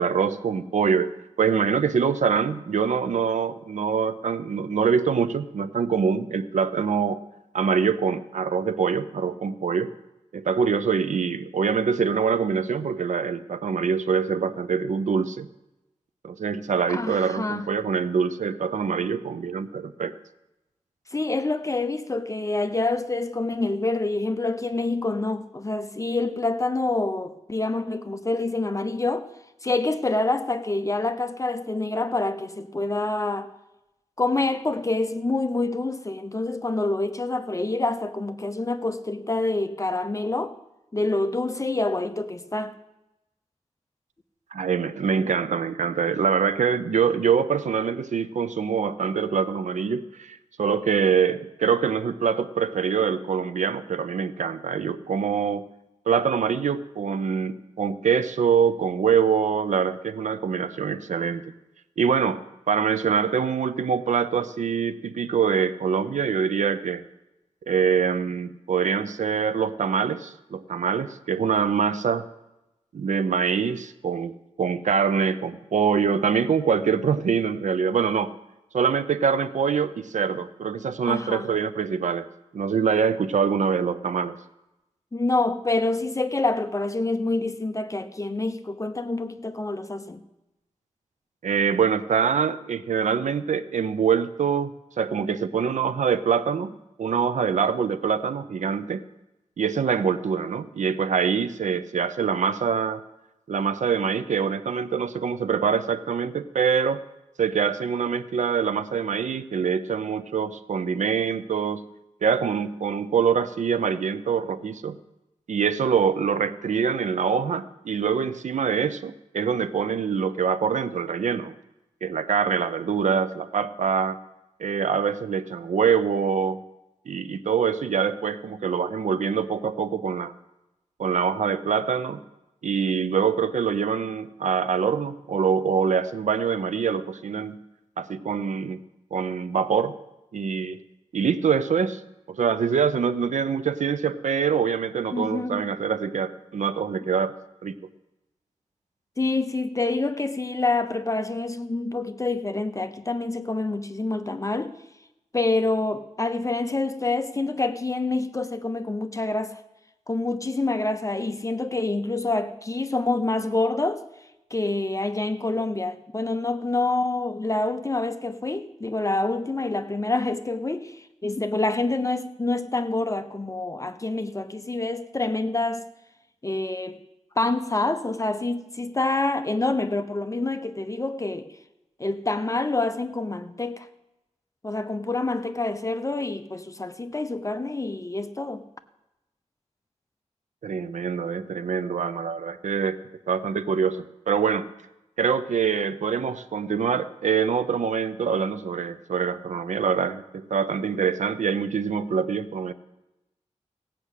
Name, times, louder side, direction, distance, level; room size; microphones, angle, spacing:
voice 1, 0.0-7.2 7.5-9.9 10.3-15.5 16.2-20.1 44.5-55.7 56.1-61.4 62.0-62.4 62.7-67.0 67.7-72.3 72.9-78.4 78.7-82.3 82.5-84.4 91.4-96.7 97.0-99.1 99.6-103.0 103.5-107.0 107.4-111.9 112.2-115.0 115.5-121.5 122.0-124.2 124.6-126.6 127.1-130.3 131.0-132.2 132.6-137.6 138.0-138.8 139.1-140.0 140.3-140.8 141.1-142.0 142.3-147.3 147.6-147.7 190.6-193.0 193.3-194.7 195.2-202.7, right 6 dB, 90° right, 0.7 m, -24 dB
voice 2, 16.9-17.7 21.1-29.3 29.6-33.5 34.2-40.5 40.9-42.7 81.1-81.5 85.1-90.2 145.1-145.7 149.2-154.7 155.3-159.6 160.1-164.0 164.5-175.8 176.4-177.0 177.4-181.5 182.0-183.9 184.6-188.6, left 2 dB, 25° left, 0.8 m, -27 dB
17.0 x 6.0 x 8.3 m
wide cardioid pair, 90°, 12 cm